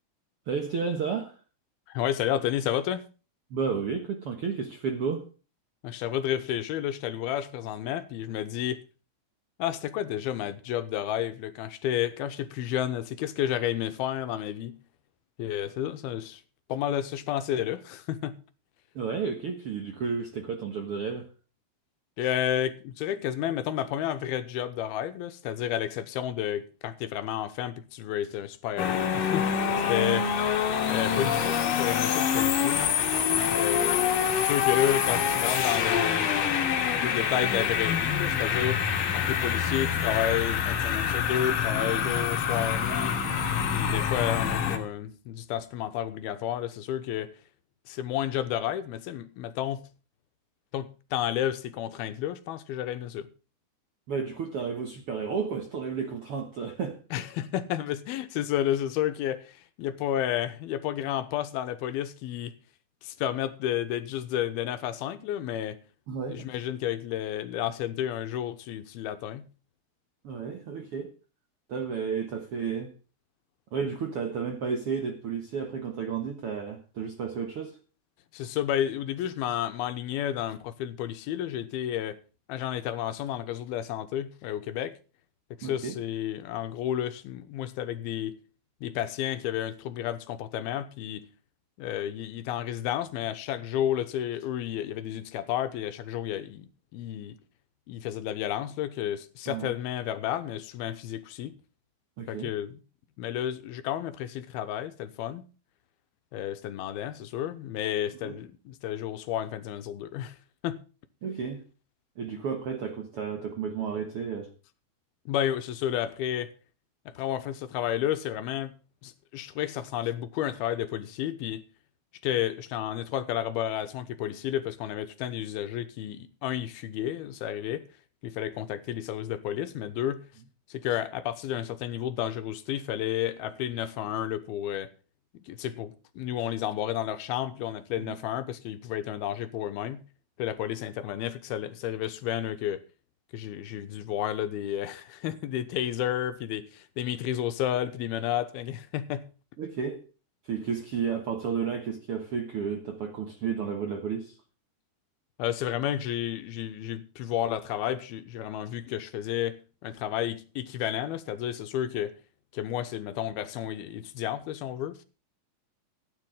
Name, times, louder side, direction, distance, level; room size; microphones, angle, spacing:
voice 1, 0.5-1.4 3.5-5.3 18.9-21.3 29.7-29.8 54.1-57.0 66.1-66.5 70.2-71.1 71.7-72.9 73.7-77.8 85.6-86.0 99.5-99.7 102.2-102.5 108.2-108.4 111.2-111.6 112.2-114.5 138.0-138.2 149.6-150.1 150.4-154.4, right 6 dB, 70° right, 1.4 m, -32 dB
voice 2, 1.9-3.1 5.8-8.8 9.6-14.8 15.4-16.4 16.7-18.3 22.2-30.3 30.9-32.8 33.5-36.4 37.0-43.2 43.7-47.3 47.9-49.8 50.7-53.3 57.1-62.6 63.0-65.8 66.3-69.5 78.3-82.2 82.5-84.9 85.6-88.4 88.8-91.3 91.8-97.4 97.9-101.5 102.3-102.8 103.2-105.4 106.3-110.4 110.6-110.8 115.3-116.5 117.1-118.7 119.0-121.6 122.2-127.9 128.2-130.2 130.7-134.9 135.5-140.0 140.4-142.8 143.3-149.2 155.4-162.2 162.5-165.0, left 11 dB, 80° left, 2.8 m, -31 dB
sound 1, 28.8-44.8, left 8 dB, 65° left, 3.1 m, -26 dB
15.5 x 9.8 x 3.8 m
omnidirectional pair, 4.4 m